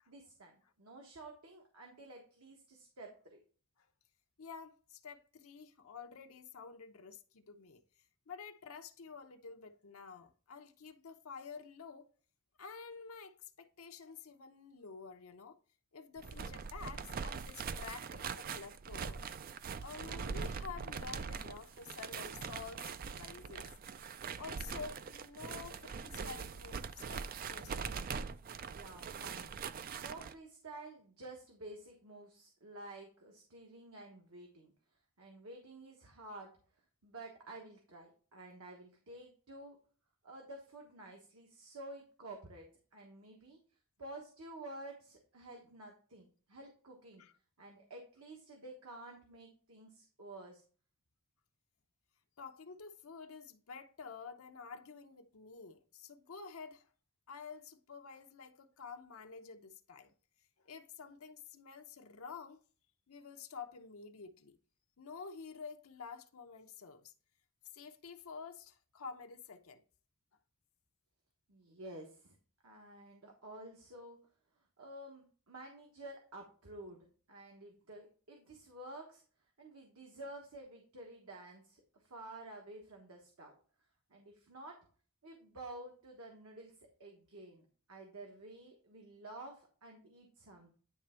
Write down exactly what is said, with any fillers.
this time. No shouting until at least step three. Yeah, step three already sounded risky to me, but I trust you a little bit now. I'll keep the fire low and my expectations even lower, you know. If the fridge attacks, I'll distract with leftovers. Or maybe have learned enough to survive solve crises. Also, no freestyle moves. Yeah, fine. No freestyle, just basic moves like steering and waiting. And waiting is hard, but I will try. And I will take to uh, the food nicely so it cooperates. And maybe positive words help nothing, help cooking. And at least they can't make things worse. Talking to food is better than arguing with me. So go ahead. I'll supervise like a calm manager this time. If something smells wrong, we will stop immediately. No heroic last moment serves. Safety first, comedy second. Yes, and also um, manager approved. And if the if this works, and we deserves a victory dance far away from the stove. And if not, we bow to the noodles again. Either way, we laugh and eat some.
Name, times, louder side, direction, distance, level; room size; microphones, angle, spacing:
voice 1, 0.1-3.4 28.7-29.5 30.0-34.7 35.2-36.5 37.0-39.8 40.2-43.6 44.0-47.2 47.6-50.6 71.5-72.4 72.6-74.2 74.8-79.2 79.6-83.5 84.1-84.8 85.2-90.8, right 2 dB, 85° right, 1.3 m, -51 dB
voice 2, 4.4-7.8 8.3-12.1 12.6-15.6 15.9-19.3 19.8-23.7 24.1-28.0 47.2-47.3 52.4-56.9 57.3-60.1 60.6-62.6 63.1-64.6 65.0-67.1 67.7-69.8, left 5 dB, 75° left, 0.7 m, -50 dB
sound 1, 16.2-30.3, right 6 dB, 40° right, 0.3 m, -42 dB
10.0 x 3.4 x 4.3 m
head